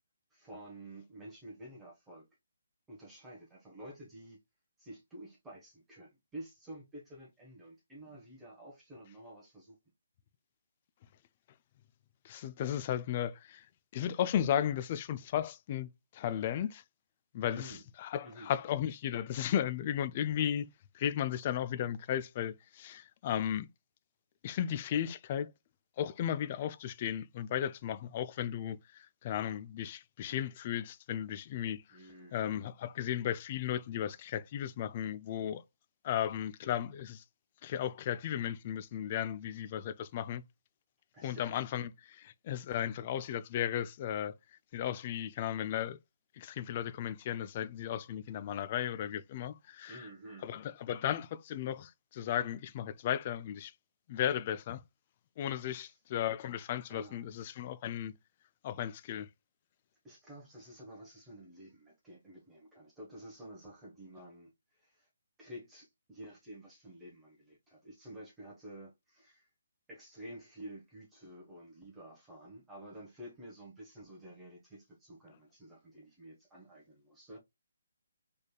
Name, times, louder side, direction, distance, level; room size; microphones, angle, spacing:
voice 1, 0.3-2.2 2.9-4.4 4.8-9.8 17.5-17.8 18.2-18.6 31.9-32.5 41.1-41.7 42.6-42.9 49.9-50.6 55.6-56.0 56.9-57.3 60.0-65.1 65.4-69.5 69.9-77.4, right 1 dB, 10° right, 1.3 m, -51 dB
voice 2, 12.2-13.6 13.9-16.8 17.3-20.7 20.9-23.7 24.4-25.5 26.0-31.8 32.3-35.6 36.0-37.2 37.6-40.4 41.2-44.3 44.7-46.0 46.4-50.0 50.4-53.7 54.1-54.8 55.4-58.1 58.6-59.3, left 10 dB, 35° left, 0.3 m, -35 dB
4.1 x 3.3 x 2.3 m
hypercardioid pair, 155°, 0 cm